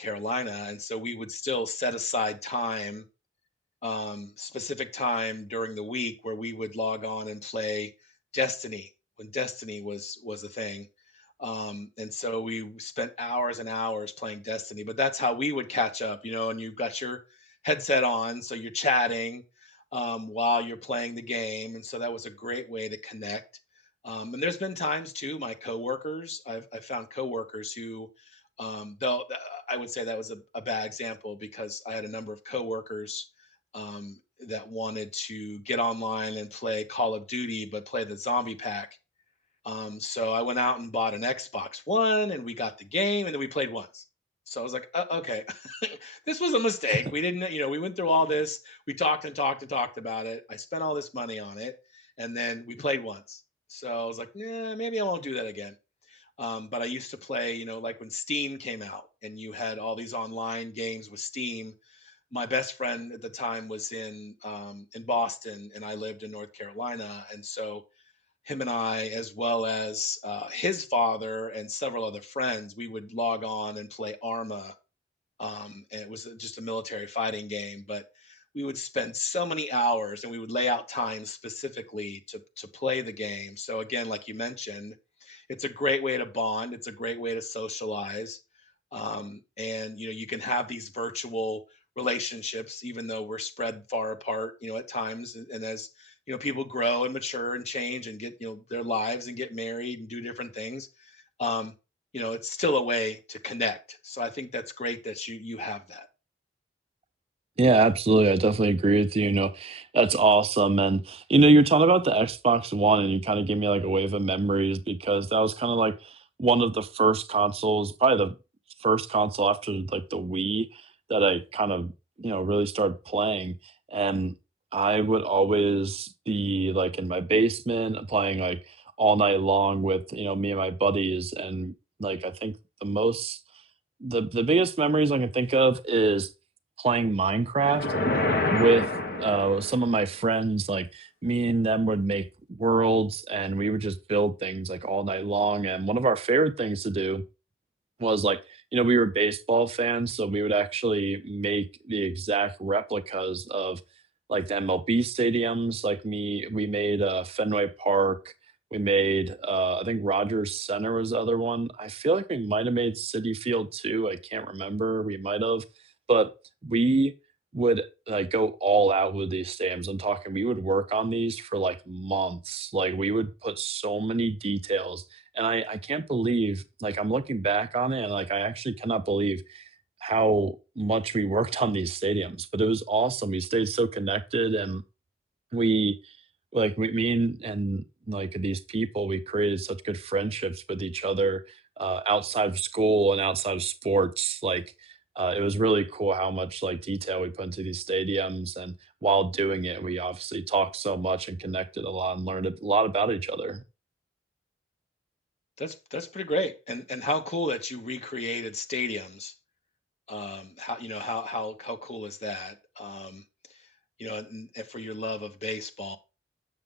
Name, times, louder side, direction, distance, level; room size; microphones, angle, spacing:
voice 1, 0.0-3.0 3.8-7.9 8.3-8.9 9.2-10.9 11.4-17.2 17.6-23.4 24.0-28.1 28.6-33.3 33.7-38.9 39.6-44.0 44.5-51.7 52.2-53.4 53.7-55.7 56.1-61.7 62.0-67.8 68.5-74.7 75.4-84.9 85.2-88.4 88.9-91.6 92.0-101.1 101.4-101.7 102.1-106.1 205.6-209.3 210.1-213.2 214.0-216.0, left 2 dB, 40° left, 1.0 m, -31 dB
voice 2, 107.6-118.3 118.8-120.8 121.1-121.9 122.2-123.6 123.9-124.3 124.7-131.7 132.0-132.5 132.8-133.4 134.0-136.3 136.8-137.9 138.5-138.9 139.2-142.3 142.6-147.2 148.0-148.4 148.7-153.8 154.3-158.2 158.7-165.6 166.1-166.3 166.6-167.1 167.5-179.6 180.0-184.8 185.5-186.0 186.5-191.4 191.8-194.6 195.2-198.7 199.0-203.6, right 3 dB, 35° right, 0.4 m, -25 dB
sound 1, 137.6-139.9, left 2 dB, 55° left, 1.2 m, -27 dB
7.9 x 6.7 x 3.7 m
head